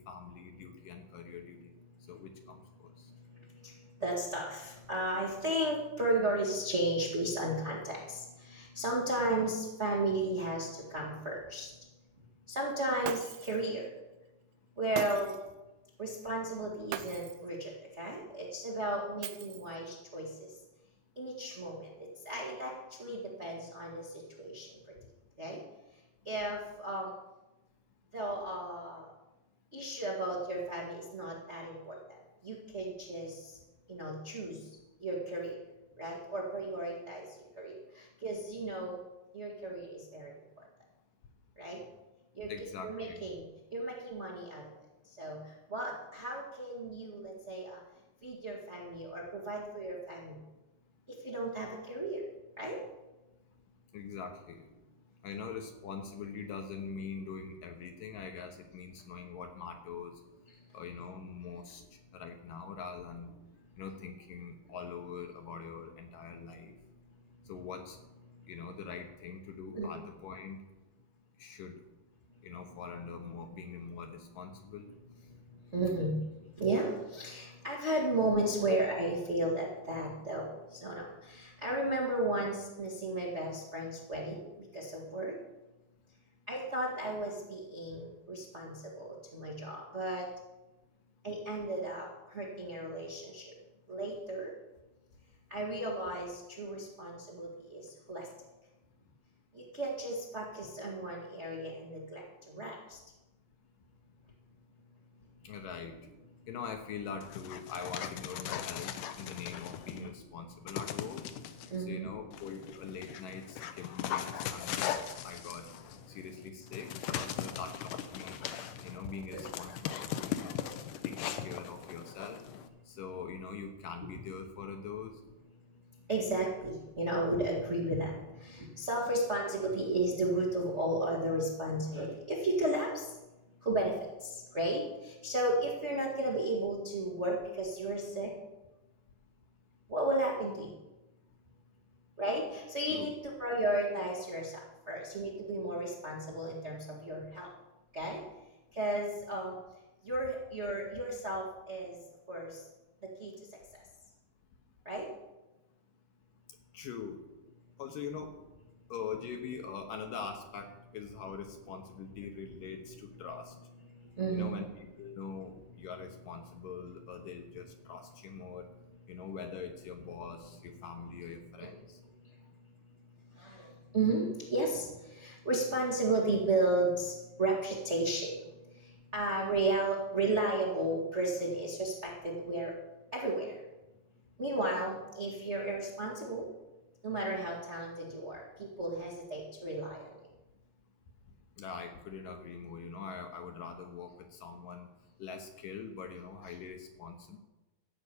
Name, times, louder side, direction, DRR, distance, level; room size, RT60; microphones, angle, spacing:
voice 1, 0.0-1.7 2.1-3.1 42.5-43.3 53.9-54.7 55.2-60.2 60.7-61.8 62.1-63.3 63.8-66.7 67.5-68.0 68.5-70.6 71.4-71.8 72.4-74.9 78.6-78.8 105.4-106.0 106.5-111.2 111.8-115.7 116.1-118.4 118.8-120.8 121.0-122.4 122.9-125.2 142.9-143.1 156.7-157.2 157.8-158.3 158.9-163.6 164.3-168.7 169.1-172.0 191.6-194.9 195.2-197.4, left 6 dB, 70° left, 5 dB, 2.3 m, -43 dB
voice 2, 4.0-8.2 8.5-10.7 10.9-11.7 12.5-13.8 14.8-15.3 16.0-20.3 21.2-21.9 22.2-22.7 23.0-24.0 24.4-24.7 25.4-25.6 26.3-27.1 28.1-29.0 29.7-32.0 32.4-33.3 33.9-34.6 35.0-35.5 36.0-37.2 37.6-37.7 38.2-39.0 39.3-40.3 41.6-41.8 42.4-42.5 42.8-43.4 43.7-44.6 45.2-45.4 45.7-47.8 48.2-50.4 51.2-52.2 52.6-52.8 69.7-69.9 75.7-76.2 76.6-80.5 80.8-85.3 86.5-90.2 91.2-92.1 92.3-93.4 93.9-94.5 95.5-96.3 96.6-97.8 98.1-98.2 99.8-102.2 102.5-103.0 110.0-110.1 111.7-112.1 119.3-119.4 126.1-128.1 128.4-133.0 133.6-133.9 134.5-134.8 135.2-138.3 139.9-140.7 142.2-144.5 144.9-147.5 147.9-148.2 148.8-149.5 150.1-151.9 152.3-152.5 153.2-153.3 154.8-155.0 164.2-164.6 173.4-173.5 173.9-174.9 175.2-177.1 177.4-178.3 179.1-182.7 183.1-183.5 184.4-186.5 187.0-190.0, right 2 dB, 45° right, -3 dB, 0.8 m, -34 dB
Shatter, 13.0-13.7 15.0-15.5 16.9-17.5 19.2-19.9, right 11 dB, 80° right, 2.4 m, -40 dB
Dog, 107.2-110.1 110.7-111.7 112.3-122.7, left 10 dB, 85° left, 1.8 m, -39 dB
14.5 x 5.7 x 8.3 m, 1.0 s
omnidirectional pair, 4.6 m